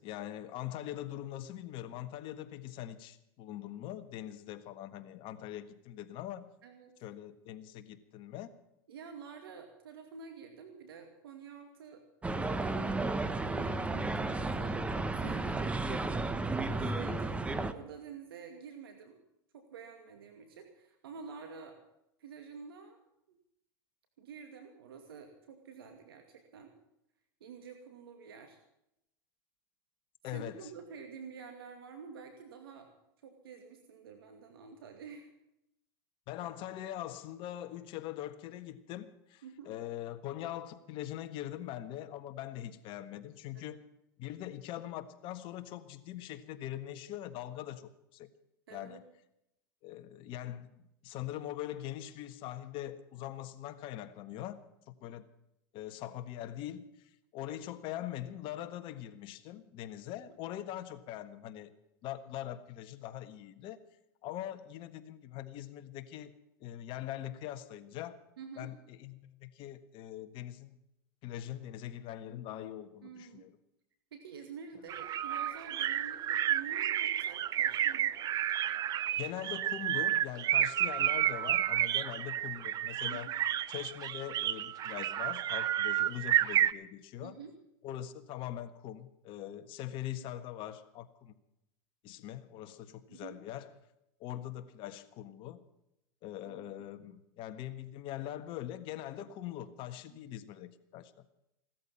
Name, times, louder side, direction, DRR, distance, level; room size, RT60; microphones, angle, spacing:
voice 1, 0.0-6.5 7.0-8.5 30.2-30.7 36.3-43.8 44.2-48.3 48.7-49.0 49.8-50.7 51.0-55.3 55.7-61.7 62.0-63.8 64.2-68.2 68.6-70.8 71.2-73.5 79.2-83.3 83.7-87.4 87.8-91.4 92.0-93.7 94.2-95.6 96.2-101.2, left 12 dB, 45° left, 10 dB, 1.6 m, -42 dB
voice 2, 8.9-12.0 12.5-16.3 16.6-19.2 19.5-21.8 22.2-23.0 23.3-23.4 24.2-26.7 27.4-28.6 30.3-32.9 33.2-35.3 39.4-39.7 48.7-49.0 68.4-68.7 73.0-73.5 74.1-78.1 83.1-83.4 87.2-87.5 93.1-93.4 96.4-96.8 100.1-100.2, right 6 dB, 85° right, 6 dB, 2.5 m, -49 dB
sound 1, 12.2-17.7, right 2 dB, 10° right, 1.1 m, -33 dB
sound 2, 74.9-86.7, right 12 dB, 35° right, 0.7 m, -31 dB
18.0 x 13.5 x 5.6 m, 0.82 s
supercardioid pair, 120°, 12 cm